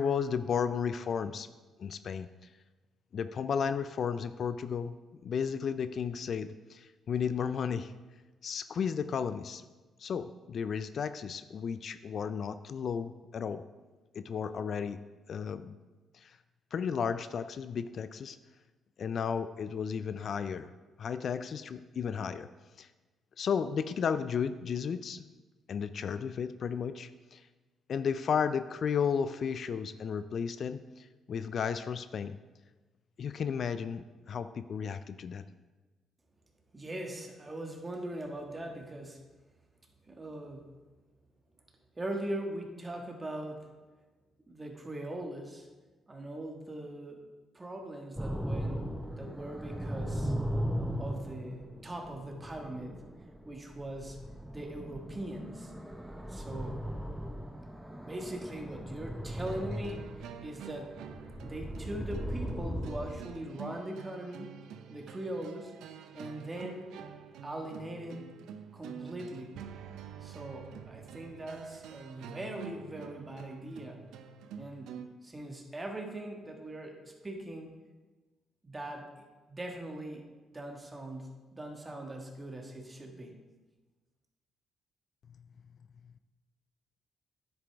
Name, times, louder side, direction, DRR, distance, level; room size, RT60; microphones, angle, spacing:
voice 1, 0.0-1.5 1.8-2.3 3.1-5.0 5.2-7.9 8.4-9.6 10.0-13.6 14.1-15.0 15.3-15.8 16.1-16.4 16.7-18.4 19.0-20.7 21.0-22.5 22.8-22.9 23.4-25.2 25.7-27.4 27.9-32.4 33.2-35.4, left 7 dB, 55° left, 12 dB, 0.3 m, -33 dB
voice 2, 36.7-39.3 40.1-40.7 42.0-43.7 44.5-45.7 46.1-47.2 47.5-50.3 51.0-53.0 53.4-54.2 54.5-55.7 56.3-56.8 58.0-61.0 61.4-64.6 64.9-65.7 66.1-66.9 67.4-68.3 68.7-69.6 70.2-74.0 74.5-77.7 78.6-80.2 80.5-83.3, right 1 dB, 20° right, 3 dB, 1.4 m, -41 dB
sound 1, 48.2-63.1, equal, 5° right, 0.6 m, -38 dB
sound 2, 59.3-75.1, right 8 dB, 85° right, 0.6 m, -47 dB
9.9 x 7.8 x 3.4 m, 1.3 s
cardioid pair, 90°, 0 cm